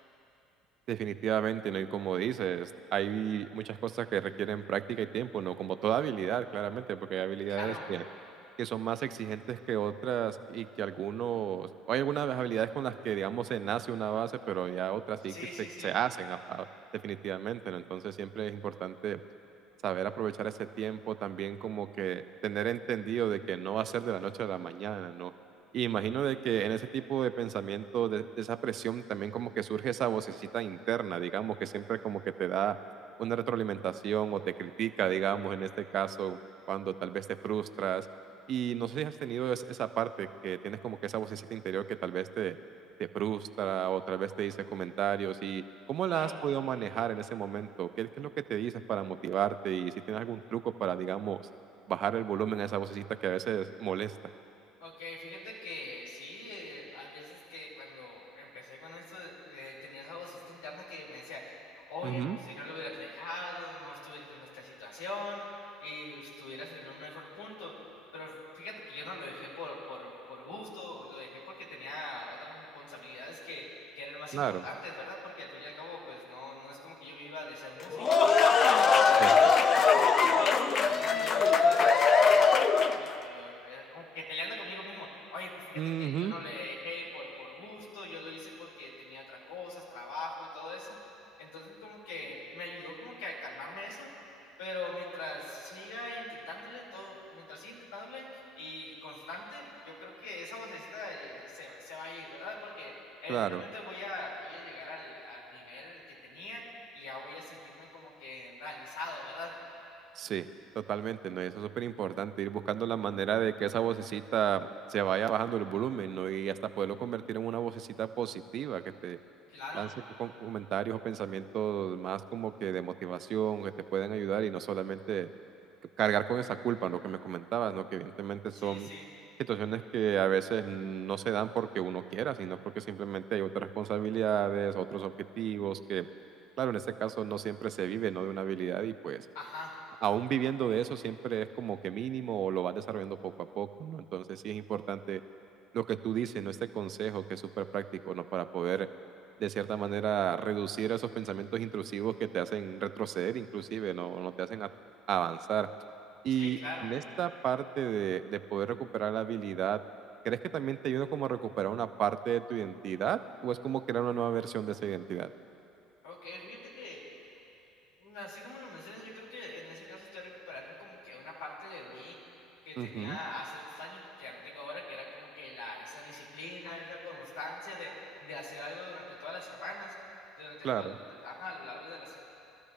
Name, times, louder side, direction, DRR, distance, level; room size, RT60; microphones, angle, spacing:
voice 1, 0.9-8.0 8.6-15.3 15.8-16.7 16.9-19.2 19.8-25.3 25.7-32.8 33.2-36.4 36.7-38.1 38.5-42.6 43.0-45.6 45.9-51.4 51.9-54.1 62.0-62.4 74.3-74.6 79.2-79.3 85.8-86.3 103.3-103.6 110.2-110.5 110.8-119.2 119.7-119.9 120.2-125.3 126.0-128.9 129.4-136.1 136.6-139.3 140.0-145.2 145.7-148.9 149.4-154.7 155.1-155.7 156.2-159.8 160.2-165.3 172.8-173.2 180.6-181.0, right 10 dB, 55° right, 12 dB, 0.5 m, -33 dB
voice 2, 7.5-7.8 15.3-15.9 46.1-46.4 54.8-67.8 68.1-78.4 78.7-90.9 91.4-94.1 94.6-102.9 103.2-106.6 106.9-109.5 119.5-119.9 128.5-129.1 139.3-139.8 156.3-156.9 166.0-167.0 168.0-172.2 172.6-177.9 178.2-179.9 180.4-180.9 181.2-182.2, left 2 dB, 85° left, -4 dB, 3.3 m, -43 dB
sound 1, 77.8-83.1, left 5 dB, 45° left, 0.6 m, -23 dB
24.0 x 13.0 x 2.7 m, 2.9 s
hypercardioid pair, 70°, 0 cm